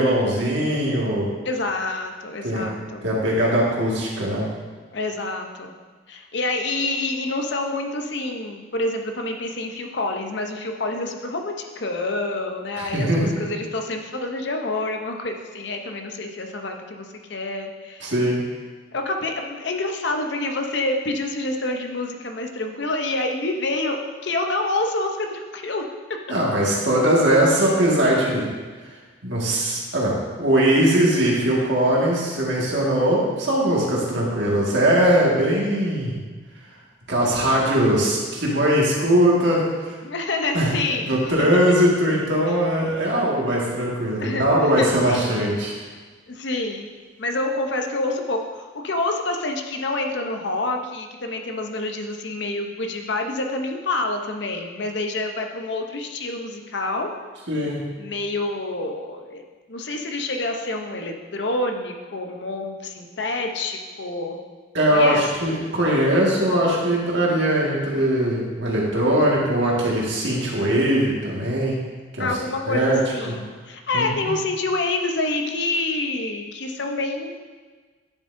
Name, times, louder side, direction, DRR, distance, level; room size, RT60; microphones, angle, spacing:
voice 1, 0.0-1.3 2.4-2.6 3.0-4.4 12.8-13.3 18.0-18.4 26.3-28.5 29.2-36.2 37.1-39.7 40.5-40.7 41.1-45.8 57.5-57.8 64.7-71.8 72.1-72.3 72.7-73.0 73.3-73.4 73.9-74.3, right 1 dB, 65° right, -4 dB, 1.8 m, -20 dB
voice 2, 1.4-3.0 4.9-5.7 6.1-18.1 18.9-26.4 40.0-41.2 42.5-42.6 44.2-45.4 46.3-46.9 47.2-57.1 58.0-59.4 59.7-64.4 64.9-65.5 72.2-77.3, left 2 dB, 60° left, 3 dB, 0.7 m, -27 dB
10.0 x 7.4 x 2.6 m, 1.4 s
head